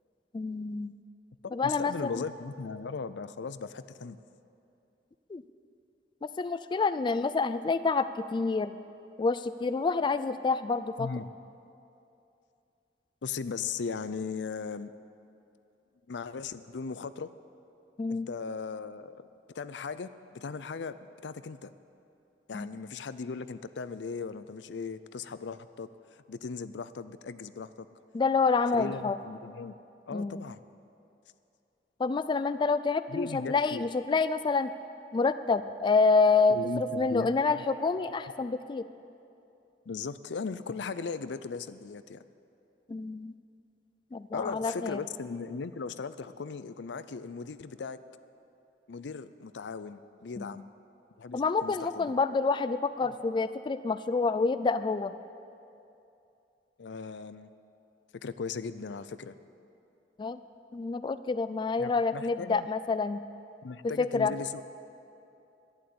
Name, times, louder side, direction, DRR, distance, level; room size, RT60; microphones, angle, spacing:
voice 1, 0.3-0.9 1.5-1.9 5.3-5.4 6.2-8.7 9.2-11.1 18.0-18.3 22.5-22.7 28.1-29.2 30.1-30.4 32.0-34.7 35.1-38.9 42.9-43.3 44.1-45.0 50.4-50.6 51.3-55.1 60.2-60.4 60.7-63.2 64.0-64.3, left 4 dB, 25° left, 13 dB, 0.3 m, -28 dB
voice 2, 1.4-4.2 11.0-11.3 13.2-14.9 16.1-17.3 18.1-19.3 19.5-21.0 21.2-21.7 22.5-27.9 28.7-29.8 30.1-30.6 33.1-33.8 36.5-37.6 39.9-42.2 44.3-48.0 48.9-50.7 51.2-52.1 53.0-53.1 56.8-57.5 58.1-59.4 61.8-62.7 63.6-64.6, left 5 dB, 80° left, 14 dB, 0.5 m, -38 dB
11.5 x 11.0 x 8.5 m, 2.7 s
head